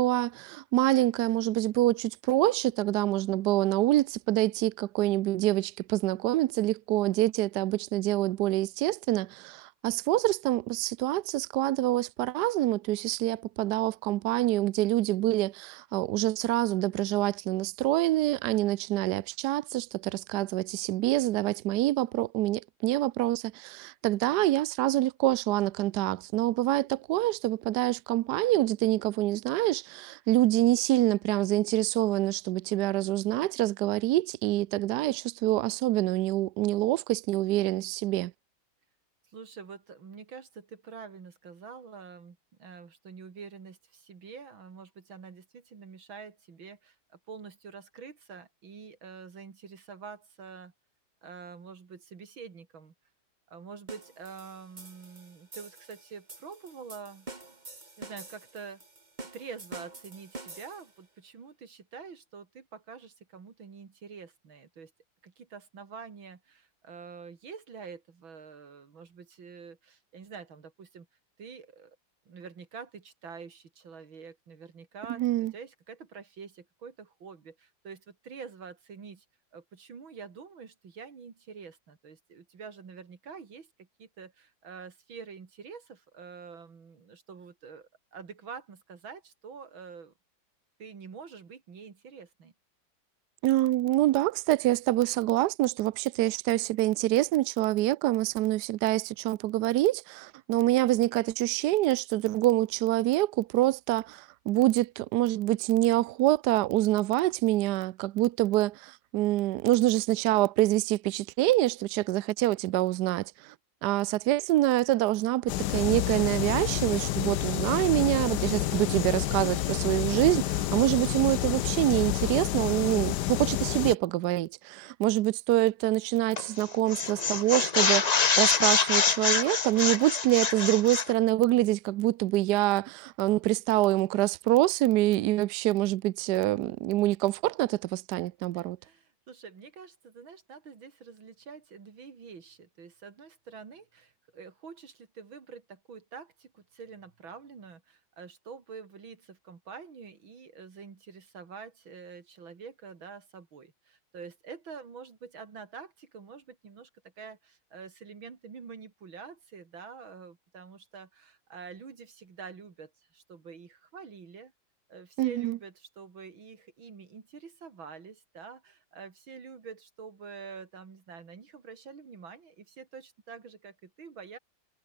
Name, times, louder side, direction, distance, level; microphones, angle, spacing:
voice 1, 0.0-38.3 75.1-75.5 93.4-113.5 113.8-138.8 165.2-165.6, right 16 dB, 70° right, 1.0 m, -26 dB
voice 2, 39.3-50.7 51.2-52.9 53.5-57.3 58.0-58.8 59.3-64.9 65.2-71.1 71.4-72.0 72.3-79.2 79.5-90.1 90.8-92.5 138.5-156.9 157.2-164.5 164.9-174.4, right 6 dB, 85° right, 3.4 m, -46 dB
sound 1, 53.9-61.0, right 3 dB, 25° right, 2.2 m, -47 dB
sound 2, 115.5-124.0, left 14 dB, 70° left, 1.2 m, -29 dB
sound 3, 126.4-126.6 126.9-131.1, left 5 dB, 35° left, 0.6 m, -25 dB
omnidirectional pair, 2.1 m